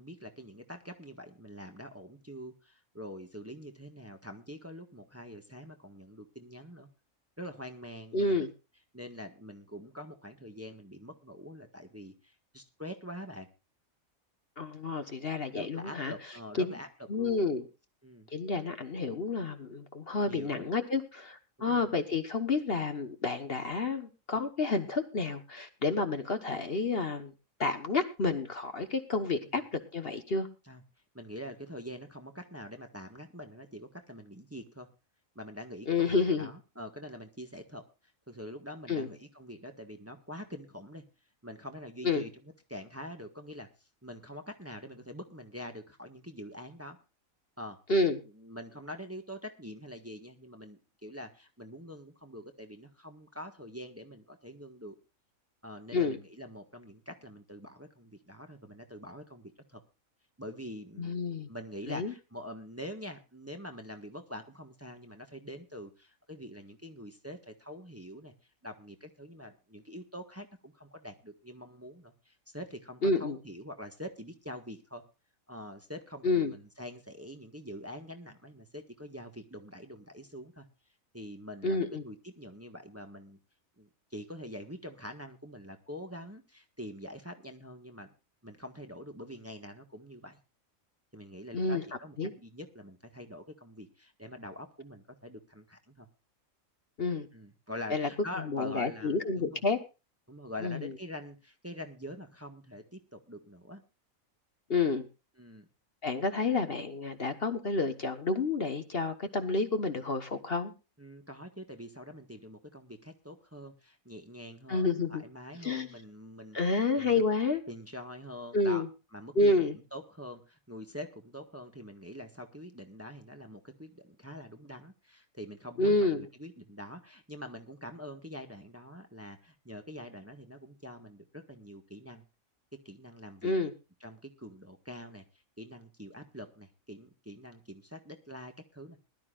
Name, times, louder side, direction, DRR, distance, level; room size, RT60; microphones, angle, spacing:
voice 1, 0.0-6.9 7.4-8.4 8.9-13.5 15.5-16.9 17.2-17.4 18.0-18.3 20.2-20.7 21.6-21.9 29.5-29.6 30.6-30.8 31.1-34.9 35.3-37.8 38.3-41.0 41.4-47.0 47.6-47.8 48.3-55.0 55.6-59.8 60.4-61.2 61.5-68.3 68.6-75.1 75.5-80.6 81.1-83.4 83.8-88.1 88.4-90.4 91.1-96.1 97.3-99.6 100.3-103.8 105.4-105.7 111.0-117.2 117.7-118.8 119.1-119.6 119.9-132.2 132.8-133.5 134.0-135.2 135.6-139.0, equal, 10° right, 5 dB, 1.5 m, -45 dB
voice 2, 8.1-8.5 14.6-16.1 16.6-16.7 17.1-17.7 18.3-27.3 27.6-30.5 35.9-36.5 38.9-39.1 42.0-42.2 47.9-48.2 55.9-56.2 61.0-61.5 61.9-62.1 73.0-73.4 76.2-76.5 81.6-82.0 91.5-91.8 92.2-92.3 97.0-97.3 97.9-98.1 98.4-99.8 100.6-100.9 104.7-105.1 106.0-110.7 114.7-115.2 115.6-116.0 116.5-117.6 118.5-118.9 119.3-119.8 125.8-126.3 133.4-133.7, left 3 dB, 45° left, 8 dB, 1.4 m, -29 dB
21.0 x 12.0 x 2.4 m, 0.30 s
omnidirectional pair, 1.4 m